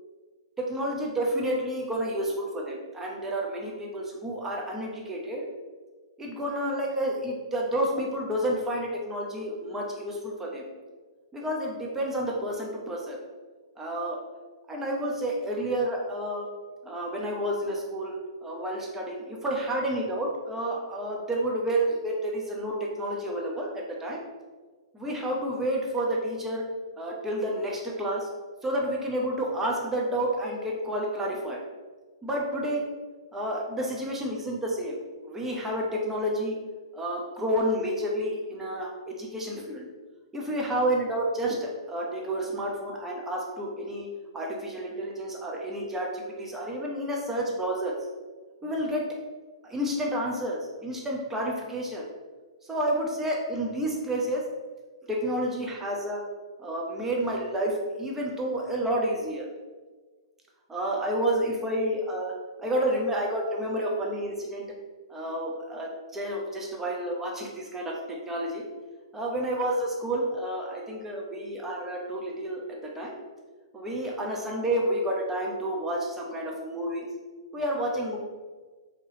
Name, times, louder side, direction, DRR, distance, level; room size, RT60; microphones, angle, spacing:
voice 1, 0.6-5.5 6.2-10.6 11.3-13.2 13.8-14.2 14.7-16.5 16.8-24.2 24.9-26.6 27.0-28.3 28.6-31.6 32.2-32.9 33.3-35.0 35.2-36.6 36.9-39.9 40.3-44.1 44.3-47.9 48.6-49.0 49.6-52.0 52.6-54.4 55.1-56.2 56.6-59.5 60.7-62.3 62.6-64.7 65.1-68.7 69.1-73.2 73.7-77.1 77.5-78.2, right 1 dB, 10° right, -2 dB, 0.7 m, -30 dB
4.0 x 2.8 x 2.7 m, 1.4 s
figure-of-eight pair, 115°, 3 cm